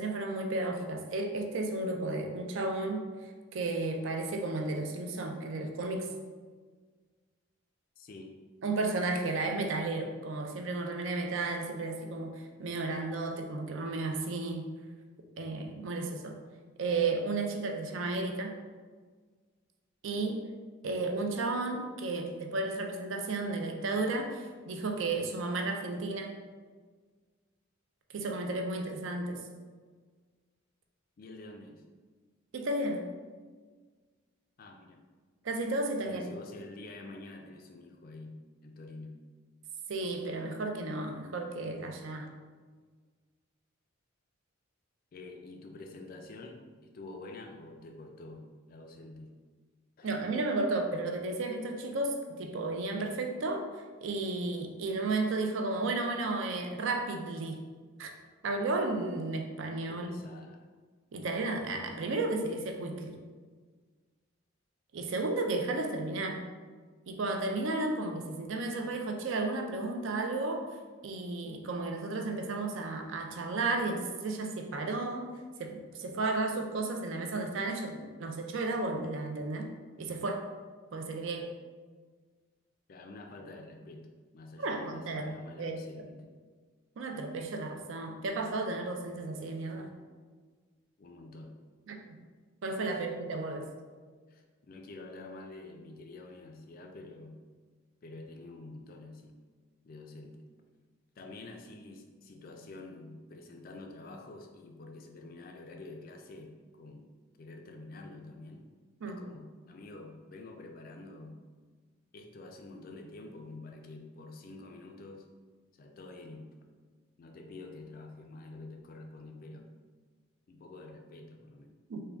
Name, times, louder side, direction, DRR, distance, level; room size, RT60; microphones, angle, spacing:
voice 1, 0.0-6.1 8.6-14.7 15.4-16.4 16.8-18.5 20.0-20.4 20.8-26.3 28.1-29.4 32.5-33.0 35.4-36.3 39.9-42.3 50.0-53.6 54.0-57.6 58.0-58.1 58.4-60.2 61.1-63.2 64.9-66.4 67.1-70.6 71.0-75.3 75.6-79.7 80.0-80.4 80.9-81.5 84.6-85.3 85.6-86.1 87.0-89.9 91.9-92.0 92.6-93.7 109.0-109.2 121.9-122.0, right 2 dB, 65° right, 4 dB, 0.4 m, -33 dB
voice 2, 8.0-8.3 31.2-31.8 34.6-35.0 36.0-39.1 45.1-49.3 50.0-50.1 59.9-60.7 82.9-86.2 91.0-91.5 92.9-93.0 94.3-97.4 98.0-99.3 99.8-100.5 101.2-106.5 106.8-108.6 109.0-111.4 112.1-115.2 115.8-116.5 117.2-119.7 120.5-121.7, left 2 dB, 45° left, 4 dB, 0.3 m, -48 dB
3.6 x 2.2 x 3.4 m, 1.5 s
head